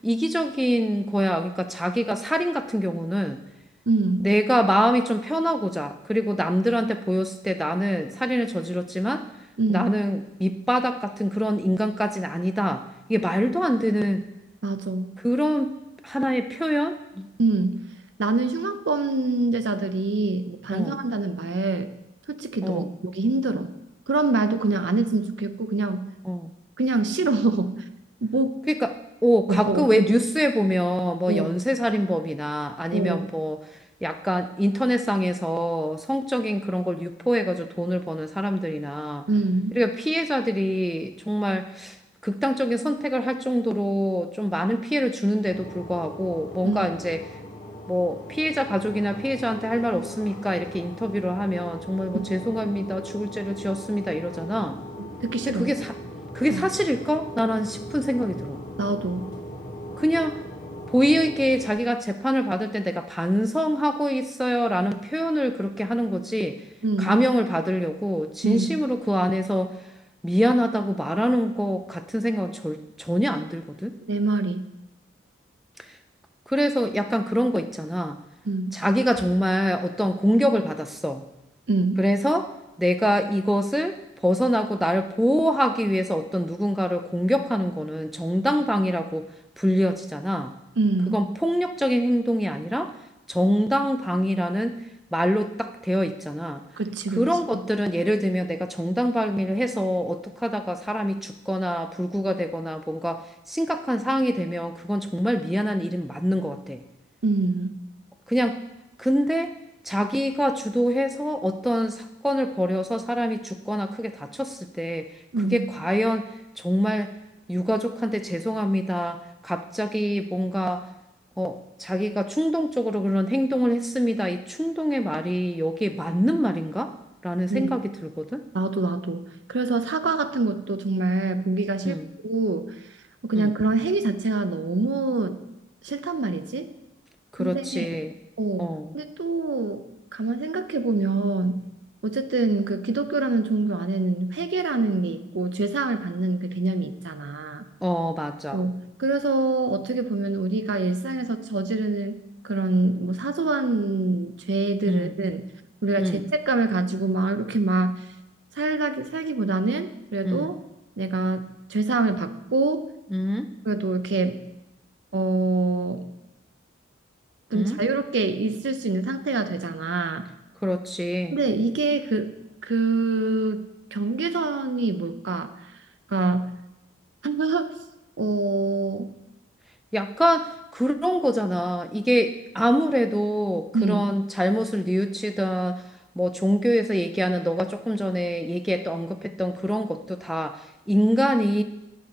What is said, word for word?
이기적인 거야. 그러니까 자기가 살인 같은 경우는 음, 내가 마음이 좀 편하고자, 그리고 남들한테 보였을 때 나는 살인을 저질렀지만 음, 나는 밑바닥 같은 그런 인간까지는 아니다. 이게 말도 안 되는 맞아. 그런 하나의 표현? 음, 나는 흉악범죄자들이 뭐 어, 반성한다는 말 솔직히 너무 어, 보기 힘들어. 그런 말도 그냥 안 했으면 좋겠고 그냥 어. 그냥 싫어. 뭐, 그러니까, 오, 가끔 어, 왜 뉴스에 보면 뭐 어, 연쇄살인범이나 어, 아니면 뭐 약간 인터넷상에서 성적인 그런 걸 유포해가지고 돈을 버는 사람들이나, 음, 그러니까 피해자들이 정말 극단적인 선택을 할 정도로 좀 많은 피해를 주는데도 불구하고 뭔가 음, 이제 뭐 피해자 가족이나 피해자한테 할 말 없습니까? 이렇게 인터뷰를 하면 정말 뭐 죄송합니다. 죽을 죄를 지었습니다. 이러잖아. 듣기 근데 싫어. 그게 사, 그게 음, 사실일까? 나는 싶은 생각이 들어. 나도. 그냥 보이게 자기가 재판을 받을 때 내가 반성하고 있어요 라는 표현을 그렇게 하는 거지, 음, 감형을 받으려고 음, 진심으로 그 안에서 미안하다고 말하는 것 같은 생각은 절, 전혀 안 들거든. 내 말이. 그래서 약간 그런 거 있잖아. 음, 자기가 정말 어떤 공격을 받았어. 음, 그래서 내가 이것을 벗어나고 나를 보호하기 위해서 어떤 누군가를 공격하는 거는 정당방위라고 불려지잖아. 그건 음, 폭력적인 행동이 아니라 정당방위라는 말로 딱 되어 있잖아. 그치, 그런 그치. 것들은 예를 들면 내가 정당방위를 해서 어떻게 하다가 사람이 죽거나 불구가 되거나 뭔가 심각한 상황이 되면 그건 정말 미안한 일은 맞는 것 같아. 음, 그냥 근데 자기가 주도해서 어떤 사건을 벌여서 사람이 죽거나 크게 다쳤을 때 그게 음, 과연 정말 유가족한테 죄송합니다. 갑자기 뭔가 어 자기가 충동적으로 그런 행동을 했습니다. 이 충동의 말이 여기에 맞는 말인가? 라는 음. 생각이 들거든. 나도, 나도. 그래서 사과 같은 것도 정말 보기가 응, 싫고, 그냥 응, 그런 행위 자체가 너무 싫단 말이지. 근데, 그렇지. 어, 어, 근데 또 가만 생각해보면, 어쨌든 그 기독교라는 종교 안에는 회개라는 게 있고, 죄사함을 받는 그 개념이 있잖아. 어, 맞아. 어, 그래서 어떻게 보면 우리가 일상에서 저지르는 그런 뭐 사소한 응, 죄들은 우리가 응, 죄책감을 가지고 막 이렇게 막 살다, 살기보다는 응, 그래도 내가 죄사함을 받고 응, 그래도 이렇게 어, 좀 응. 자유롭게 있을 수 있는 상태가 되잖아. 그렇지. 근데 이게 그, 그 경계선이 뭘까? 그러니까 어, 약간 그런 거잖아. 이게 아무래도 음, 그런 잘못을 뉘우치던 뭐 종교에서 얘기하는 너가 조금 전에 얘기했던 언급했던 그런 것도 다 인간이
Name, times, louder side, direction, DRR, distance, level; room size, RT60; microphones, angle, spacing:
voice 1, 0.0-3.4 4.2-9.3 9.7-14.2 15.2-15.8 16.0-17.3 20.7-21.0 22.6-22.9 26.2-26.5 28.7-28.9 29.2-33.6 34.0-39.2 39.7-42.0 42.2-47.2 47.9-54.8 55.4-55.9 56.3-58.6 60.0-60.4 60.9-66.6 67.0-69.7 70.2-74.0 76.5-78.2 78.7-81.2 82.0-82.5 82.8-89.3 89.6-90.5 91.1-92.9 93.3-94.8 95.1-96.6 97.2-106.8 108.3-108.6 109.0-109.6 109.8-115.1 115.5-116.3 116.6-117.1 117.5-120.9 121.4-126.9 127.2-128.4 131.8-132.1 133.4-133.5 137.3-138.1 138.6-138.9 147.8-148.6 154.9-155.1 156.0-156.2 160.2-160.6 163.1-163.5 167.5-167.8 170.6-171.4 179.9-185.8 186.2-191.6, equal, ahead, 7 dB, 0.3 m, -25 dB
voice 2, 3.9-4.3 9.6-10.0 14.6-15.1 17.4-17.8 18.2-21.9 22.3-22.8 23.1-23.7 24.1-26.1 26.8-27.8 28.2-28.6 29.5-30.1 31.3-31.5 32.9-33.3 39.3-39.8 46.6-46.9 52.1-52.3 55.2-55.7 56.5-56.6 58.8-59.3 66.8-67.2 68.4-68.7 74.1-74.6 78.5-78.8 81.7-82.0 90.8-91.2 96.8-97.2 97.5-97.6 107.2-107.7 115.3-115.6 127.5-127.8 128.5-129.2 129.5-132.0 132.2-132.7 133.2-135.4 135.8-136.7 137.4-137.9 138.4-138.7 138.9-139.8 140.1-141.6 142.0-147.7 148.5-155.5 155.8-158.0 158.6-160.6 161.0-162.9 163.7-164.4 165.1-166.1 167.5-170.3 171.3-172.4 172.6-175.5 176.1-176.5 177.2-177.7 178.2-179.1 183.7-184.1, right 3 dB, 65° right, 10 dB, 0.6 m, -25 dB
sound 1, 45.4-61.7, equal, 45° left, 1.2 m, -39 dB
11.0 x 6.4 x 4.3 m, 0.92 s
head